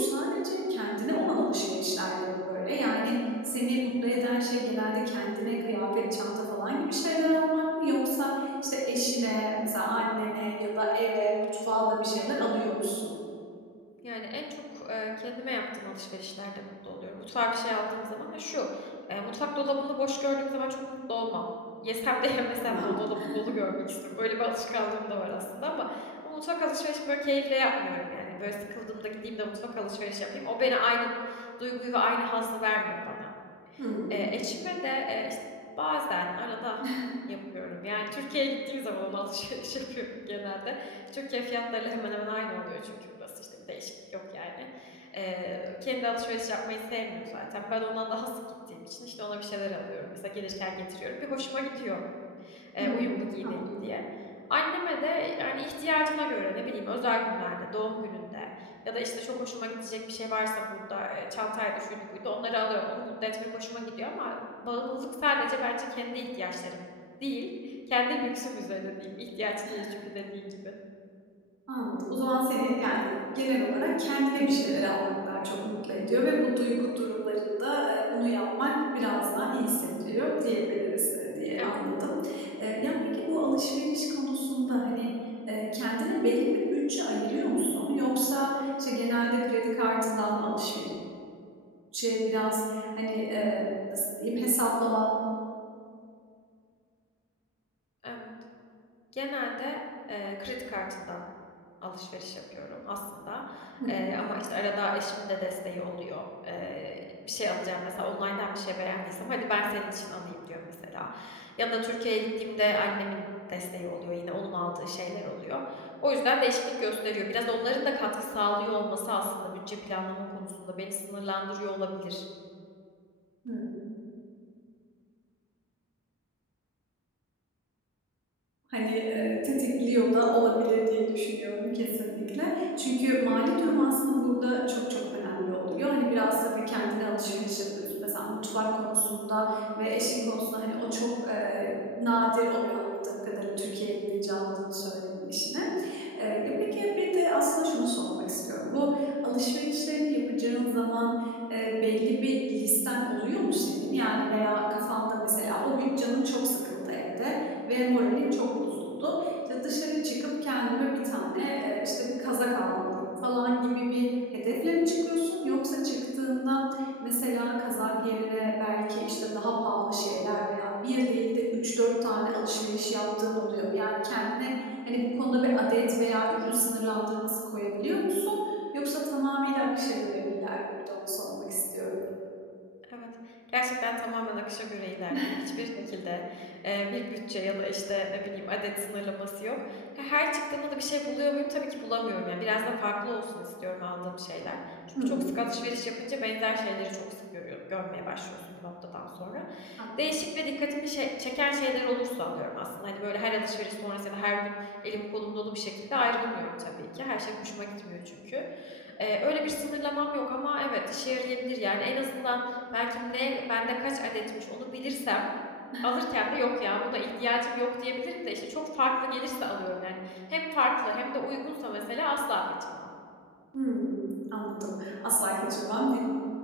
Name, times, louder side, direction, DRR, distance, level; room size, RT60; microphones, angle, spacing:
voice 1, 0.0-3.1 3.5-13.1 22.6-23.5 33.8-34.1 36.8-37.1 52.8-53.1 53.4-53.7 69.6-69.8 71.7-73.0 73.3-75.0 75.3-85.1 85.5-90.9 91.9-93.7 94.1-95.2 103.8-103.9 123.4-123.6 128.7-157.3 157.6-164.1 164.3-171.3 171.6-174.5 174.8-181.9 185.1-185.4 195.0-195.3 199.8-199.9 215.7-215.9 223.5-224.0 224.3-226.0, right 1 dB, 65° right, -3 dB, 1.6 m, -29 dB
voice 2, 14.0-21.5 21.8-33.3 33.7-33.8 34.1-35.4 35.8-36.8 37.3-43.3 43.7-48.3 48.7-52.0 52.4-54.0 54.5-66.8 67.2-70.7 81.6-81.8 98.0-98.3 99.1-99.8 100.1-101.2 101.8-107.0 107.2-122.3 182.9-194.8 195.3-196.9 197.3-215.3 215.8-222.9, left 2 dB, 25° left, 3 dB, 0.5 m, -32 dB
8.8 x 3.3 x 5.2 m, 2.2 s
head